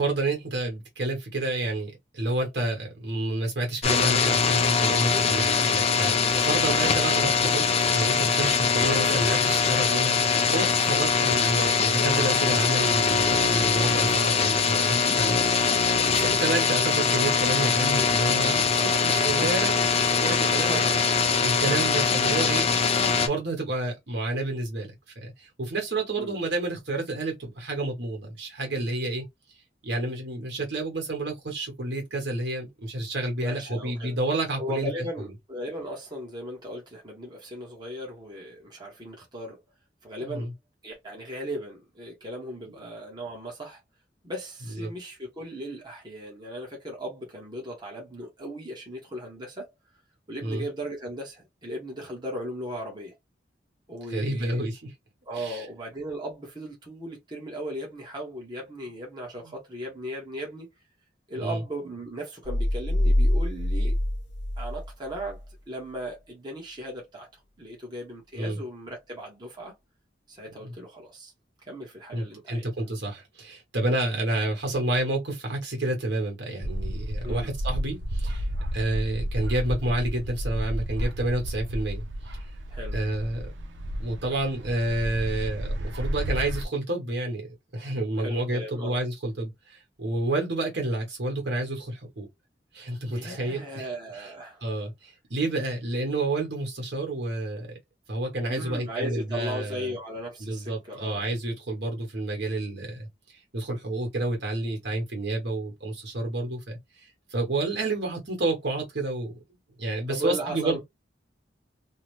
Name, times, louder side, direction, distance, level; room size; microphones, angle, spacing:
voice 1, 0.0-7.6 7.9-10.2 10.5-15.7 16.1-20.8 21.4-22.7 23.2-29.3 29.8-35.0 40.2-40.5 44.8-44.9 50.4-50.6 54.1-54.9 55.3-55.6 59.4-59.6 61.4-61.6 68.3-68.6 70.6-70.7 72.1-82.0 82.9-83.5 84.0-87.5 87.7-92.3 92.7-93.9 94.2-94.3 94.6-97.8 98.1-99.9 100.4-103.1 103.5-106.8 107.3-109.4 109.8-110.8, right 2 dB, 65° right, 1.2 m, -29 dB
sound 1, 3.8-23.3, left 5 dB, 35° left, 0.4 m, -23 dB
voice 2, 18.5-19.7 20.5-21.5 26.2-26.4 33.4-34.2 34.6-39.6 40.0-40.5 40.8-43.8 44.2-49.7 50.3-53.1 53.9-54.7 55.2-60.7 61.3-63.9 64.6-65.4 65.7-67.3 67.6-69.7 70.3-71.3 71.7-72.7 77.2-77.5 82.7-83.0 88.2-89.0 93.1-94.6 98.5-101.2 110.1-110.8, equal, 25° right, 0.9 m, -37 dB
sound 2, 62.4-65.4, left 1 dB, 80° left, 0.7 m, -25 dB
sound 3, 76.6-86.6, equal, 85° right, 0.6 m, -32 dB
2.8 x 2.0 x 3.1 m
head